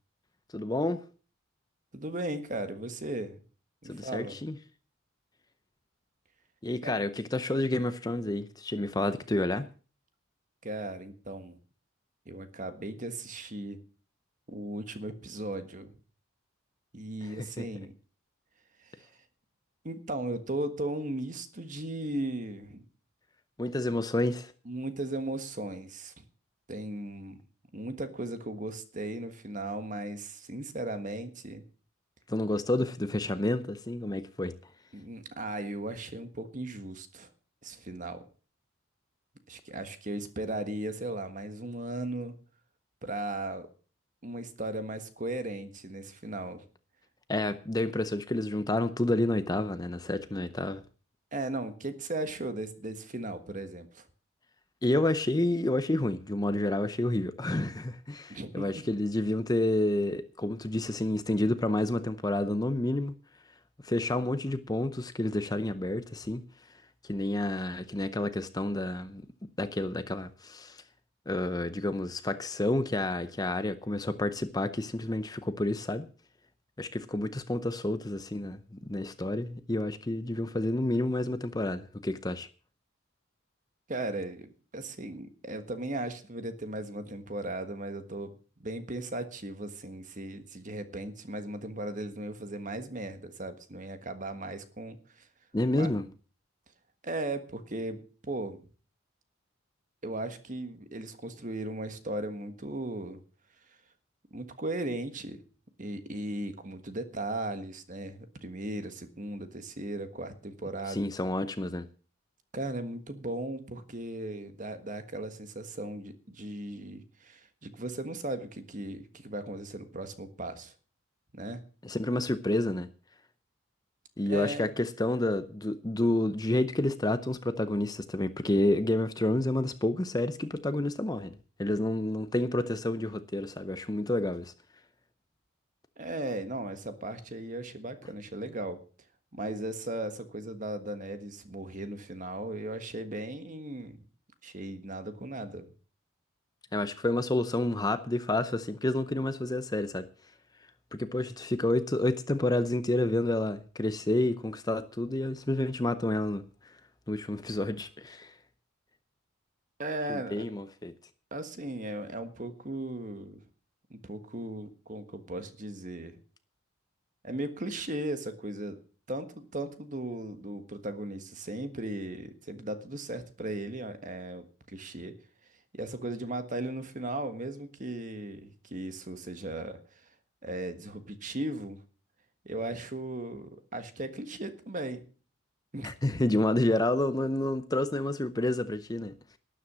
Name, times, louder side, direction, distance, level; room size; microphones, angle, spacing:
voice 1, 0.5-1.0 3.9-4.6 6.6-9.7 17.2-17.7 23.6-24.5 32.3-34.5 47.3-50.8 54.8-63.1 63.8-66.4 67.1-69.2 69.6-70.8 71.3-76.1 76.8-78.6 78.9-82.5 95.5-96.1 110.9-111.9 121.8-122.9 124.2-134.5 146.7-150.1 151.0-156.8 157.1-158.3 160.1-160.9 185.8-189.4, left 1 dB, 20° left, 0.6 m, -29 dB
voice 2, 1.9-3.4 3.8-4.4 6.8-6.9 10.6-11.6 12.2-13.8 14.5-15.9 16.9-17.9 18.8-19.1 19.8-22.8 24.6-26.2 26.7-27.4 27.7-31.6 34.9-37.3 37.6-38.2 39.5-42.4 43.0-43.7 44.2-46.6 51.3-54.1 58.3-58.8 83.9-88.3 88.6-95.3 95.8-95.9 97.0-98.6 100.0-103.2 104.3-105.4 105.8-111.0 112.5-120.7 121.3-121.6 124.3-124.7 136.0-138.8 139.3-143.9 144.4-145.7 159.8-160.4 161.3-163.4 163.9-166.2 167.2-168.8 169.1-175.1 175.7-180.0 180.4-181.8 182.4-185.0 185.7-185.9, right 1 dB, 40° right, 1.5 m, -37 dB
12.5 x 10.0 x 6.2 m
head